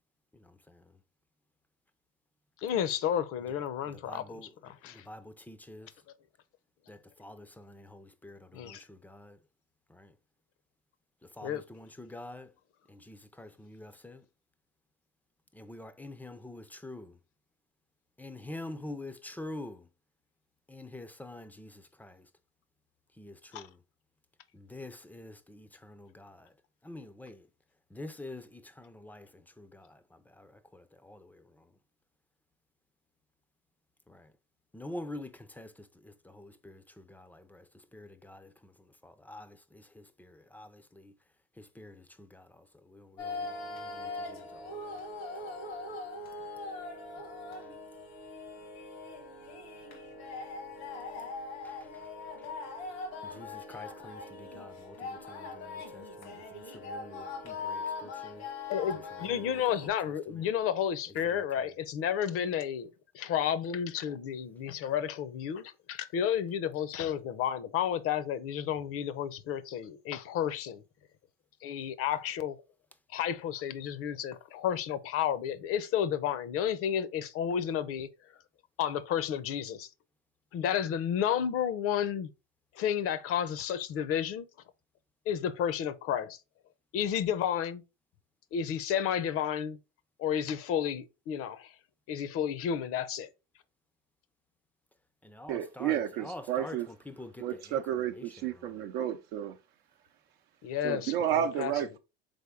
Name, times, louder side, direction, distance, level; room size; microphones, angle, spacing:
voice 1, 0.3-0.9 3.9-4.5 4.8-5.9 6.9-9.4 9.9-10.1 11.2-12.5 12.9-14.2 15.5-17.2 18.2-19.9 20.7-22.3 23.2-23.8 24.5-26.5 26.8-27.5 27.9-31.7 34.1-34.3 34.7-41.1 41.6-45.0 51.6-51.8 53.2-58.5 58.9-60.5 61.2-61.7 95.2-98.7, left 1 dB, 5° left, 0.4 m, -47 dB
voice 2, 2.6-5.0 8.5-8.8 11.4-11.6 23.5-23.6 58.7-62.9 63.1-70.8 71.6-72.6 73.1-78.1 78.8-79.9 80.5-82.3 82.8-84.5 85.3-86.4 86.9-87.8 88.5-89.8 90.2-91.7 92.1-93.3 100.6-101.7, left 9 dB, 50° left, 0.6 m, -31 dB
sound 1, 43.2-59.9, left 3 dB, 90° left, 1.9 m, -41 dB
voice 3, 95.5-96.9 97.4-99.6 100.8-102.0, right 10 dB, 80° right, 0.6 m, -31 dB
3.7 x 3.5 x 3.5 m
supercardioid pair, 100°, 30 cm